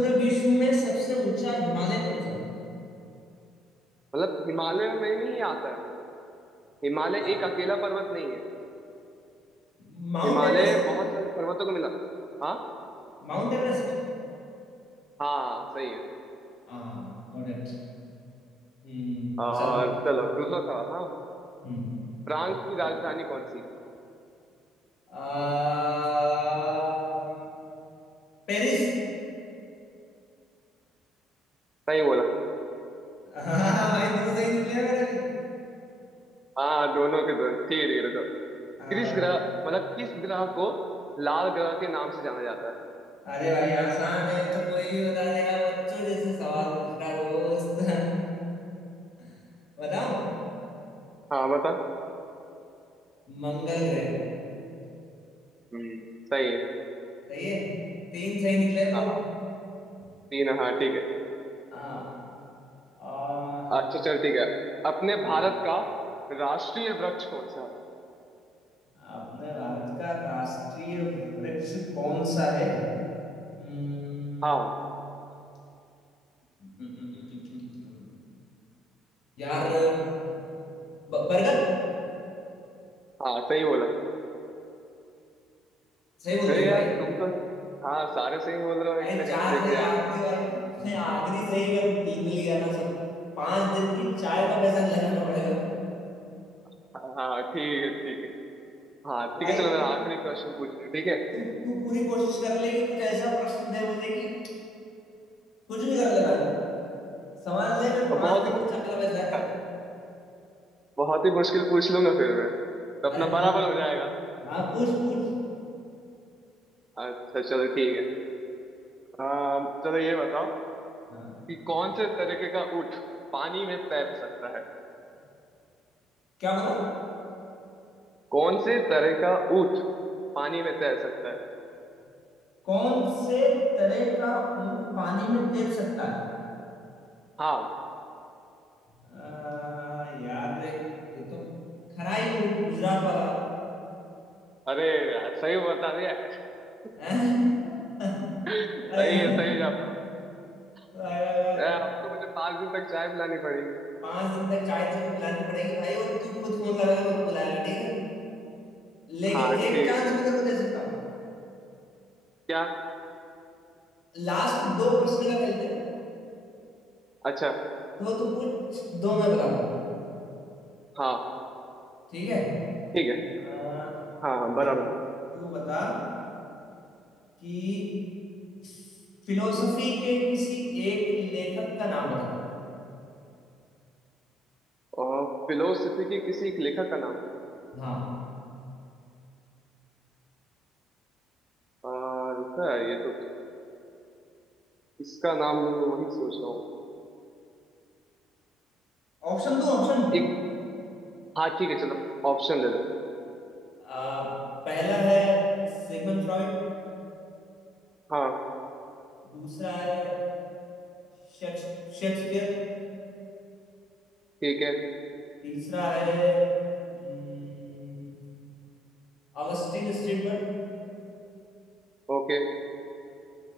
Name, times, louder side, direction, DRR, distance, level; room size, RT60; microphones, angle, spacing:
voice 1, 0.0-2.4 7.2-7.3 9.8-10.7 13.2-13.8 16.7-17.6 18.8-19.7 21.6-21.9 25.1-27.4 28.5-28.9 33.3-35.2 38.8-39.3 43.2-48.0 49.2-49.3 49.8-50.2 53.3-54.2 57.3-57.7 58.1-59.2 61.7-62.1 63.0-63.7 65.2-65.3 69.0-72.8 73.6-74.5 76.6-78.1 79.4-79.9 81.1-81.6 86.2-86.9 89.0-92.9 93.4-95.7 99.3-99.9 101.3-104.3 105.7-106.4 107.4-108.6 108.8-109.5 113.1-113.5 114.4-115.2 121.1-121.3 126.4-126.8 132.6-136.1 139.1-140.8 141.1-141.4 141.9-143.4 147.0-148.3 148.9-149.4 150.9-151.6 154.0-157.9 159.1-160.9 164.1-165.7 168.0-169.7 172.1-172.5 173.4-173.9 174.6-174.7 175.3-176.0 177.4-177.8 178.6-178.8 179.3-182.3 187.7-188.1 199.2-200.1 203.8-204.3 204.6-205.4 205.9-206.5 209.2-210.1 211.3-211.6 211.9-212.5 215.4-216.4 216.9-218.4 219.3-220.4, left 1 dB, 65° left, -3 dB, 1.4 m, -27 dB
voice 2, 4.1-5.9 6.8-8.4 10.2-11.9 12.4-12.6 15.2-16.0 19.4-21.1 22.3-23.7 31.9-32.3 36.6-38.2 38.9-40.7 41.2-42.8 51.3-51.8 55.7-56.0 56.3-56.6 58.9-59.2 60.3-61.0 63.7-64.5 64.8-65.9 66.3-67.7 74.4-74.7 83.2-83.9 86.5-87.4 87.8-89.9 96.9-98.3 99.0-101.2 108.1-108.6 109.3-109.5 111.0-112.5 113.0-114.1 117.0-118.0 119.2-120.5 121.5-123.0 123.3-124.1 124.4-124.6 128.3-129.8 130.3-131.4 137.4-137.7 144.7-146.4 148.4-149.9 151.5-153.8 159.3-159.9 162.5-162.7 167.2-167.6 171.0-171.2 172.9-173.2 174.2-174.9 184.9-187.2 191.8-193.1 195.0-196.6 200.1-200.2 201.4-202.0 202.2-202.8 208.1-208.4 214.4-214.8 222.1-222.5, right 2 dB, 20° right, 5 dB, 0.4 m, -27 dB
5.7 x 5.5 x 3.3 m, 2.6 s
cardioid pair, 90°, 0 cm